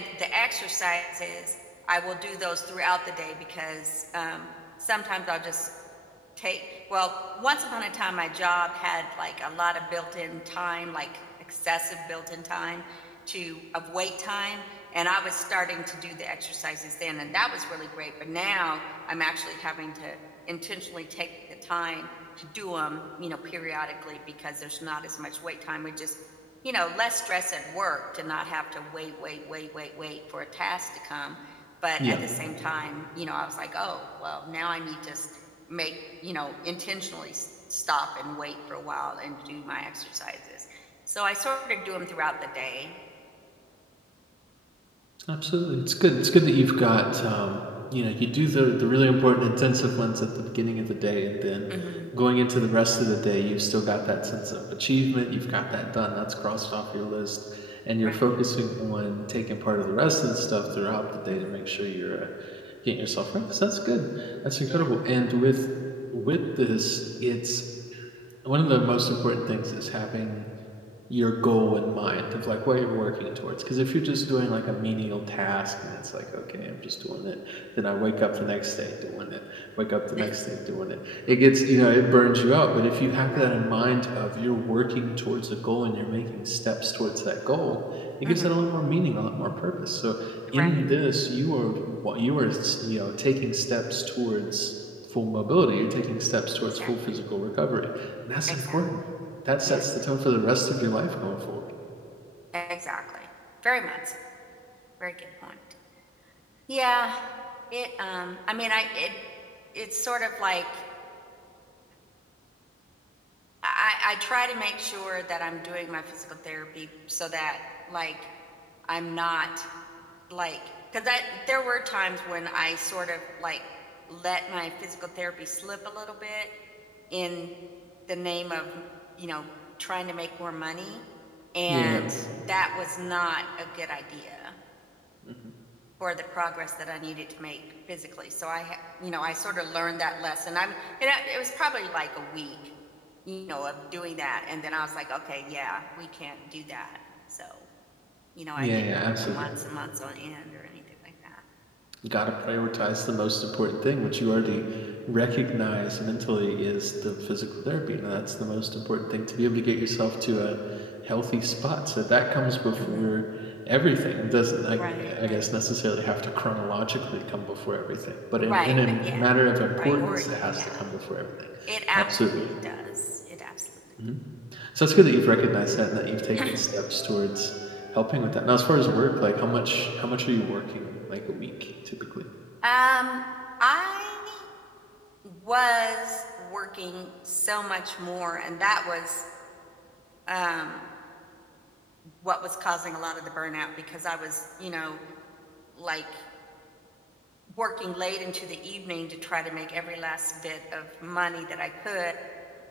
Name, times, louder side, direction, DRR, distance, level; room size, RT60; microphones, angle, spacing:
voice 1, 0.0-1.5 1.9-4.5 4.8-5.7 6.4-11.1 11.5-14.6 14.9-18.8 19.1-20.2 20.5-21.3 21.6-22.1 22.4-26.1 26.6-31.5 31.8-35.3 35.7-36.0 36.2-42.9 51.7-52.1 58.0-58.2 61.3-61.5 64.7-64.9 80.1-80.3 83.3-83.5 88.2-88.6 90.5-90.8 96.8-97.2 98.5-98.8 99.7-99.8 102.5-103.3 103.6-104.2 105.0-105.6 106.7-107.3 107.7-109.1 109.7-110.8 113.6-117.6 117.9-118.2 118.9-119.7 120.3-120.6 120.9-123.6 124.1-126.5 127.1-127.5 128.1-128.8 129.2-129.5 129.8-131.0 131.5-134.6 136.0-137.6 137.9-142.6 143.3-147.0 147.4-147.5 148.4-151.4 162.8-163.2 164.8-165.5 168.4-168.8 169.0-169.3 169.8-170.2 170.5-170.8 171.7-172.3 172.6-172.9 173.3-173.5 176.3-176.6 182.6-183.2 183.6-184.5 185.2-189.2 190.3-190.8 192.2-195.0 195.7-196.2 197.6-202.1, right 1 dB, 5° right, 6 dB, 1.1 m, -31 dB
voice 2, 45.3-47.6 47.9-65.7 66.1-67.6 67.9-68.1 68.4-70.5 71.1-94.7 95.1-99.0 99.4-101.7 131.7-132.0 135.2-135.3 148.6-149.4 152.0-172.4 174.0-174.2 174.5-182.2, right 1 dB, 30° right, 5 dB, 1.2 m, -26 dB
Wind instrument woodwind instrument, 175.2-178.0 178.4-181.8, right 2 dB, 60° right, 7.3 m, -42 dB
28.0 x 14.5 x 8.2 m, 3.0 s
head